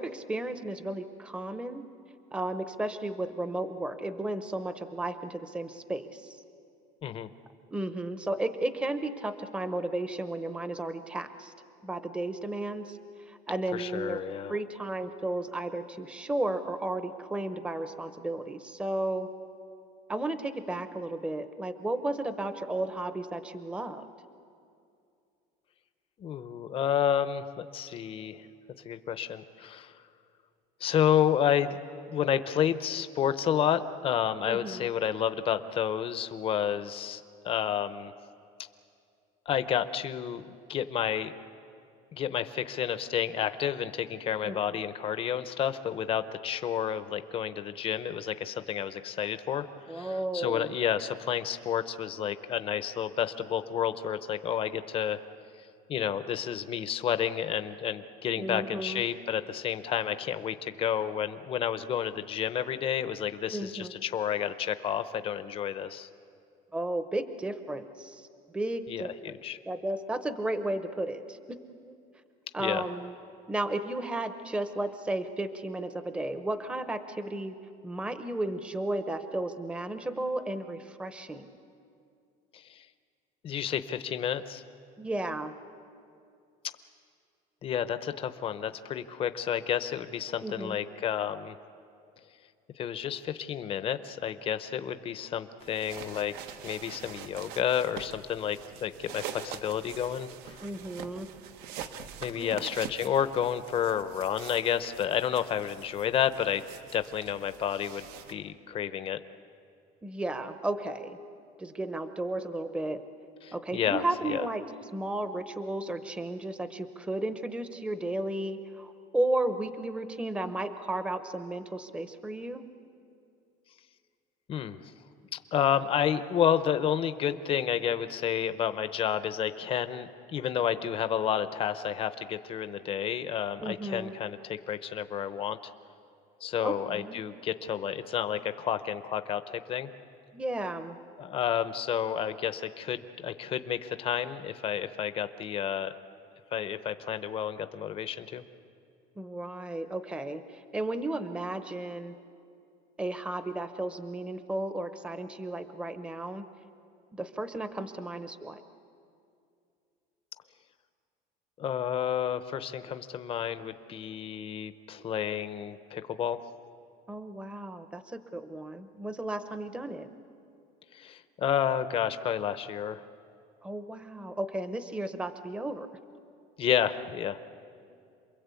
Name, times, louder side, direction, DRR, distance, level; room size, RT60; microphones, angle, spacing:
voice 1, 0.0-1.9 2.3-6.4 7.7-11.5 11.8-14.2 14.5-19.3 20.1-24.1 34.4-34.9 44.4-44.8 49.9-50.7 58.3-59.0 63.5-63.9 66.7-68.3 68.5-72.0 72.5-73.1 73.5-77.6 77.8-81.5 85.0-85.5 90.4-90.8 100.6-101.3 102.4-102.7 110.0-111.2 111.6-113.0 113.5-122.6 133.6-134.2 136.6-137.2 140.3-141.0 149.2-152.2 153.0-156.4 157.1-158.6 167.1-170.1 173.6-175.9, right 1 dB, 5° right, 9 dB, 0.8 m, -34 dB
voice 2, 13.7-14.5 26.2-28.5 28.8-29.9 30.8-31.8 32.1-38.1 39.5-40.4 40.7-41.3 42.1-49.7 49.9-55.2 55.9-66.1 68.9-69.6 72.6-72.8 82.5-82.8 83.4-84.6 87.6-91.6 92.8-96.3 96.6-100.6 102.2-106.6 106.9-109.2 113.4-114.5 124.5-124.9 125.3-135.7 136.4-139.9 141.2-145.9 146.5-148.4 161.6-166.4 170.9-173.0 176.6-177.4, left 9 dB, 35° left, 11 dB, 0.8 m, -30 dB
sound 1, 95.6-108.3, right 8 dB, 75° right, 1.3 m, -45 dB
28.0 x 22.0 x 8.4 m, 2.5 s
cardioid pair, 155°, 16 cm